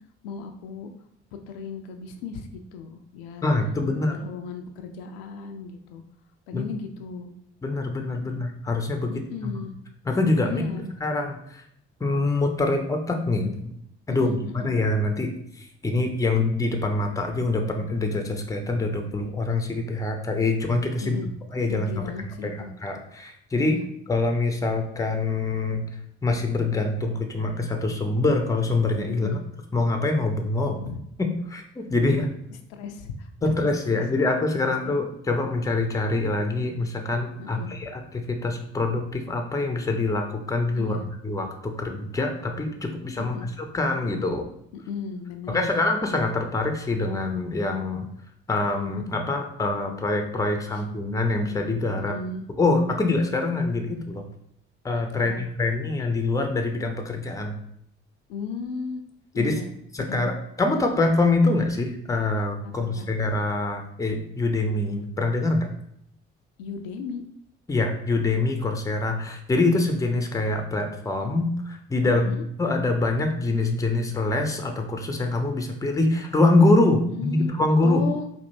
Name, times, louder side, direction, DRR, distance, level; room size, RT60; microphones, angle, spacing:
voice 1, 0.2-0.9 1.5-3.4 4.0-6.0 6.5-7.3 8.2-8.4 9.1-9.8 10.4-10.9 14.1-14.7 21.0-21.3 21.7-22.7 23.5-23.8 29.2-29.4 30.8-31.0 32.7-33.5 34.8-34.9 37.4-37.8 40.8-41.0 43.2-43.5 44.7-45.7 50.7-50.8 51.9-52.5 55.1-55.4 58.3-59.0 59.3-59.7 60.0-60.3 62.6-63.1 66.6-67.2 72.0-72.4 77.1-77.5 77.8-78.3, left 5 dB, 65° left, 5 dB, 0.5 m, -35 dB
voice 2, 3.4-4.2 6.5-6.7 7.6-9.5 10.1-10.6 11.0-11.6 12.0-13.5 14.1-15.3 15.6-21.2 21.5-21.9 22.4-23.7 24.1-25.8 26.2-29.3 29.7-30.8 31.2-32.3 33.4-41.0 41.2-44.5 45.5-48.1 48.5-52.1 52.6-54.3 54.8-57.6 59.4-59.6 59.9-60.3 60.6-65.7 67.7-78.0, left 2 dB, 10° left, 5 dB, 0.6 m, -25 dB
4.3 x 2.5 x 2.7 m, 0.71 s
figure-of-eight pair, 45°, 34 cm